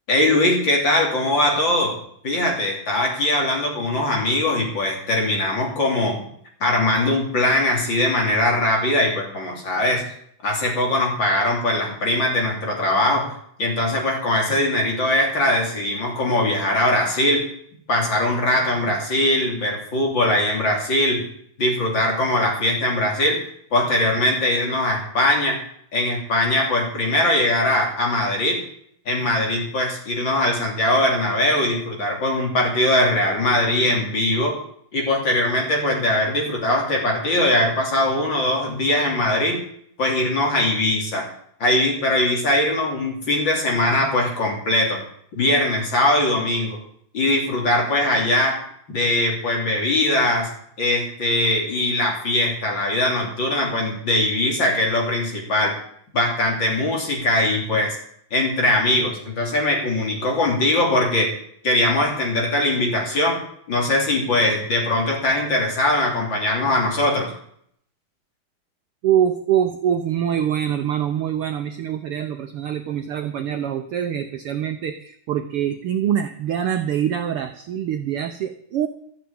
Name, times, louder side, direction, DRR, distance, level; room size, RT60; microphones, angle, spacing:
voice 1, 0.1-2.0 2.2-6.2 6.6-10.0 10.4-13.3 13.6-17.4 17.9-21.2 21.6-23.4 23.7-25.6 25.9-28.6 29.1-34.6 34.9-39.6 40.0-41.3 41.6-45.0 45.3-46.8 47.1-48.6 48.9-50.5 50.8-55.8 56.1-58.0 58.3-61.3 61.6-63.4 63.7-67.3, left 1 dB, 40° left, 0 dB, 3.4 m, -21 dB
voice 2, 69.0-78.9, right 9 dB, 85° right, 7 dB, 1.2 m, -24 dB
14.0 x 6.8 x 8.6 m, 0.67 s
omnidirectional pair, 3.5 m